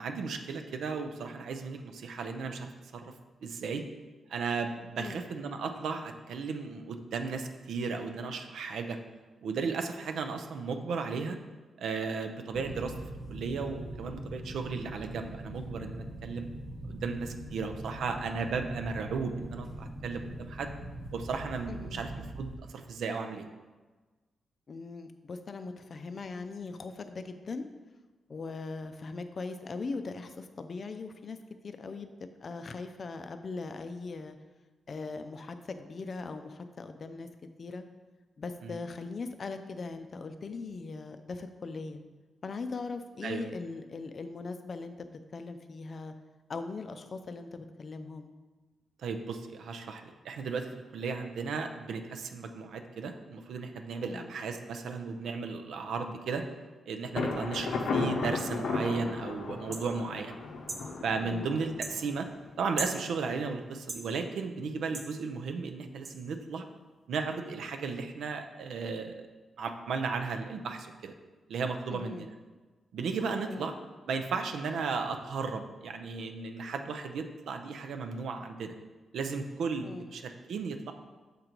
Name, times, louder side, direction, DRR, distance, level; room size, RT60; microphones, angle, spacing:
voice 1, 0.0-3.1 3.4-3.8 4.3-9.0 9.4-11.4 11.8-12.9 13.3-16.5 16.9-20.7 21.1-22.1 22.4-23.5 38.6-38.8 43.2-43.5 49.0-56.4 56.9-60.4 61.0-62.3 62.6-66.7 67.1-69.2 69.6-71.1 71.5-72.3 72.9-73.7 74.1-78.7 79.1-80.9, right 4 dB, 80° right, 6 dB, 0.5 m, -35 dB
sound 1, 12.5-22.6, right 1 dB, 55° right, 1.1 m, -42 dB
voice 2, 21.7-22.0 24.7-27.6 28.3-31.4 31.6-34.4 34.9-37.3 37.6-37.8 38.4-42.0 42.4-44.9 45.3-46.1 46.5-48.3 54.1-54.3 61.2-61.5 71.9-72.3 73.5-73.7 79.8-80.1, left 4 dB, 40° left, 8 dB, 0.4 m, -40 dB
Thunder, 57.2-62.8, left 3 dB, 80° left, 0.7 m, -35 dB
sound 2, 59.7-59.9 60.7-60.9 61.8-62.0 62.8-63.0 63.9-64.1 64.9-65.1 66.0-66.2, right 3 dB, 35° right, 0.6 m, -36 dB
6.6 x 3.9 x 4.4 m, 1.3 s
wide cardioid pair, 130°, 0 cm